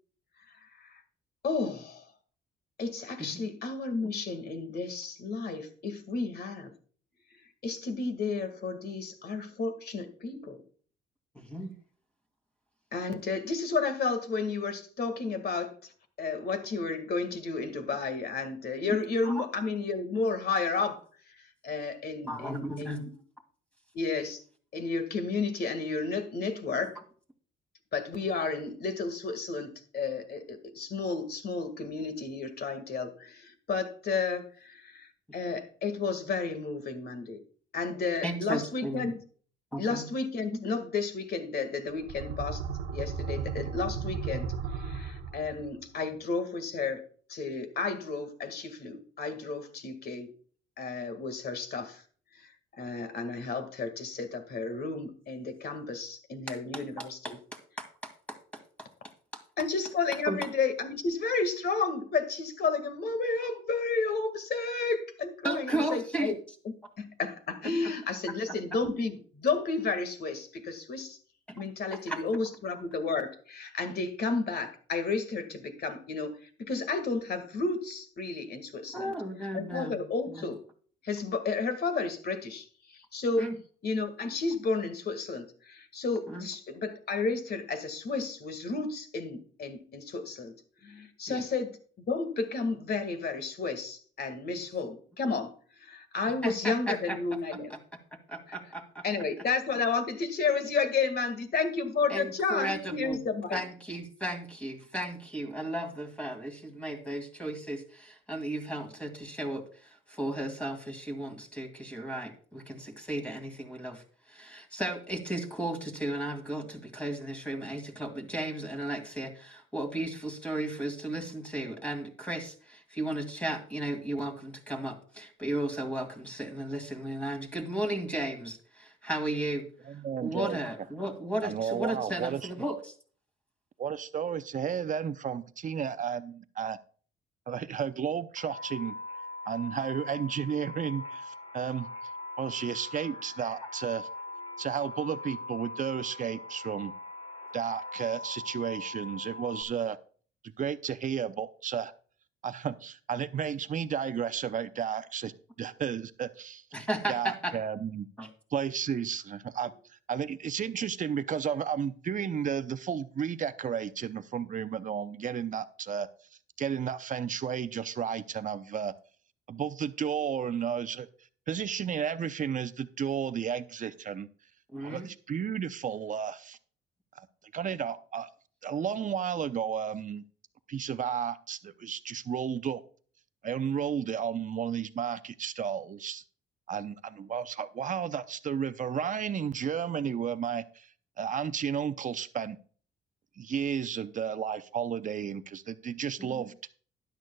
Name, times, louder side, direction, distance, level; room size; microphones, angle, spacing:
voice 1, 0.5-1.0 1.4-2.1 2.8-6.7 7.6-10.6 12.9-15.9 16.2-23.1 23.9-24.4 24.7-27.0 27.9-37.4 37.7-39.1 39.8-42.6 42.9-47.0 47.3-50.3 50.8-52.0 52.3-57.2 59.6-66.4 67.0-71.2 71.6-79.1 79.5-80.6 81.0-83.5 83.8-90.5 90.8-91.8 92.1-95.5 95.8-97.7 99.0-103.6, left 4 dB, 55° left, 1.8 m, -32 dB
voice 2, 11.3-11.7 18.8-19.0 19.2-19.4 22.2-23.1 38.2-39.2 39.7-40.0 57.0-58.6 60.3-60.4 65.4-66.4 71.9-72.2 78.9-80.0 80.3-80.5 83.4-83.6 86.3-86.5 91.3-91.4 96.4-97.2 98.3-99.0 102.1-103.2 103.5-129.7 130.2-132.9 156.7-157.5 158.2-158.3 174.7-175.1 196.2-196.4, right 1 dB, 5° left, 2.2 m, -35 dB
Monster Growl, 42.0-45.7, right 6 dB, 85° right, 0.9 m, -35 dB
voice 3, 129.9-130.6 131.4-132.4 133.8-136.8 137.5-139.0 139.4-141.9 142.4-144.1 144.6-146.9 147.5-150.0 150.6-151.9 152.4-155.3 155.6-156.6 157.1-158.1 158.5-159.7 160.1-166.1 166.6-168.9 169.5-171.1 171.5-174.3 174.8-176.6 177.2-177.3 177.5-178.3 178.6-180.2 180.7-182.8 183.4-186.2 186.7-190.9 191.2-192.6 193.4-196.5, right 8 dB, 40° right, 0.6 m, -33 dB
sound 1, 138.4-149.6, left 2 dB, 30° left, 1.3 m, -41 dB
12.5 x 10.5 x 2.3 m
cardioid pair, 90°, 20 cm